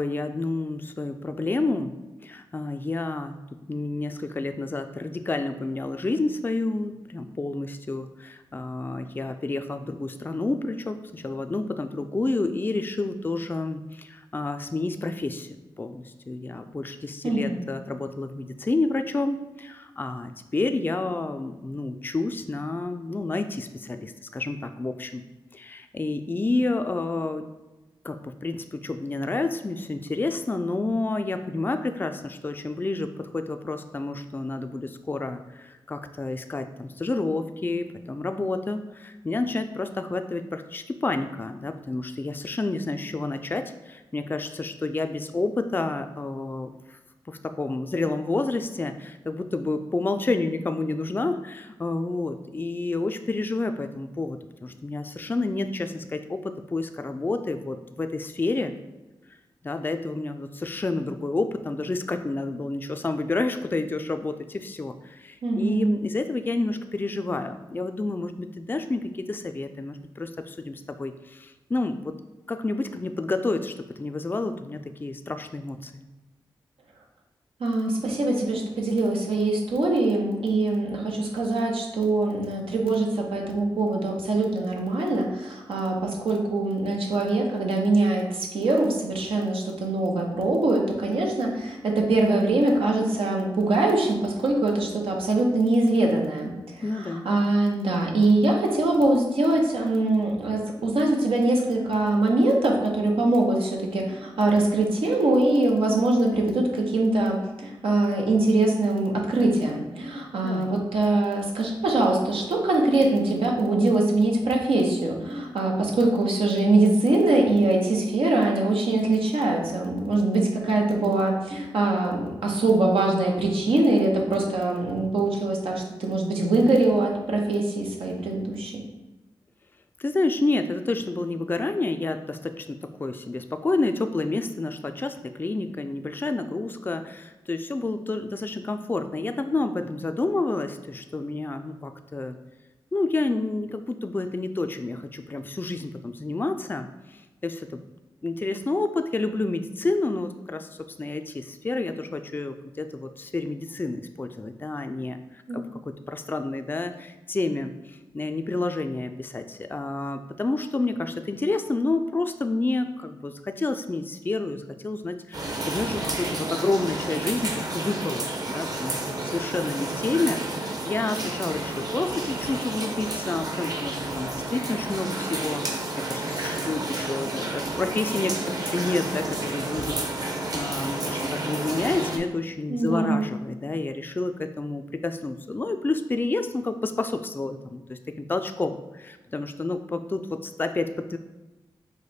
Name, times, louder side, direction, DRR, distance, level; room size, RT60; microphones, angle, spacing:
voice 1, 0.0-1.9 2.2-25.2 25.5-27.4 28.0-47.0 47.3-58.7 59.6-72.1 72.5-76.0 96.8-97.3 110.4-110.7 130.0-142.4 142.9-147.7 148.2-191.2, left 3 dB, 20° left, 7 dB, 0.3 m, -29 dB
voice 2, 17.2-17.6 65.4-66.0 77.6-96.5 97.0-128.8 155.5-155.6 182.7-183.3, right 2 dB, 90° right, 0 dB, 0.8 m, -23 dB
sound 1, 165.3-182.2, right 2 dB, 45° right, 0.8 m, -31 dB
4.8 x 2.2 x 4.1 m, 1.1 s
cardioid pair, 55°, 9 cm